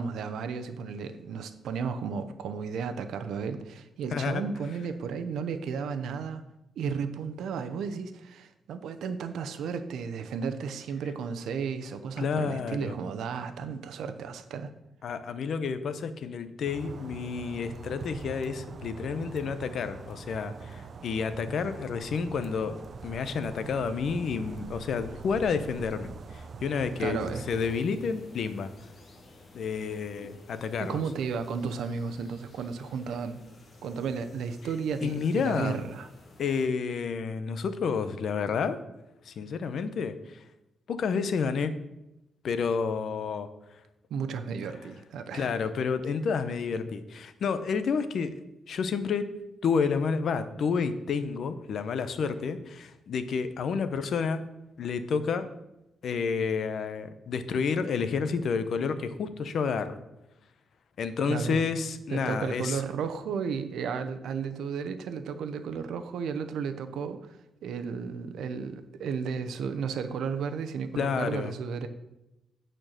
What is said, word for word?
de a varios y ponele, nos poníamos como, como idea atacarlo a él. Y el chabón, ponele por ahí, no le quedaba nada y repuntaba. Y vos decís, no puedes tener tanta suerte, defenderte siempre con seis o cosas por el estilo. Es como, Claro. da, tanta suerte vas a tener. A, a mí lo que me pasa es que en el T E I mi estrategia es literalmente no atacar, o sea, y atacar recién cuando me hayan atacado a mí, y, o sea, jugar a defenderme. Y una vez que Claro, eh. se debiliten, limba, eh, ¿Y cómo atacarlos. te iba con tus amigos entonces cuando se juntaban? Contame la, la historia Y de, de la mira, guerra. eh, nosotros, la verdad, sinceramente, pocas veces gané, pero Muchas me divertí. Arre. claro, pero en todas me divertí. No, el tema es que yo siempre tuve la mala, va, tuve y tengo la mala suerte de que a una persona le toca eh, destruir el ejército del color que justo yo agarro. Claro. Entonces, Le toca nada, el color es rojo y eh, al, al de tu derecha le tocó el de color rojo y al otro le tocó el, el, el de su, no sé, el color verde, sino el color verde de claro. su derecha.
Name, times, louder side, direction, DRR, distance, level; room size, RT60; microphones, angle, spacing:
voice 1, 0.0-6.4 6.8-14.7 27.0-27.4 30.2-30.3 30.8-33.4 33.8-36.1 44.1-45.5 61.3-61.6 62.1-71.9, right 6 dB, 90° right, 9 dB, 0.7 m, -33 dB
voice 2, 4.1-4.4 12.2-12.9 15.0-28.7 29.5-31.0 35.0-35.8 36.4-38.8 39.2-40.4 40.9-41.7 42.4-43.5 45.3-48.4 48.7-49.3 49.6-54.4 54.8-55.5 56.0-60.0 61.0-62.8 71.0-71.5, left 5 dB, 60° left, 11 dB, 0.7 m, -30 dB
sound 1, 16.6-27.8, right 5 dB, 45° right, 0.5 m, -43 dB
sound 2, 27.5-36.7, left 2 dB, 40° left, 1.4 m, -54 dB
8.8 x 4.5 x 6.5 m, 0.91 s
cardioid pair, 130°, 0 cm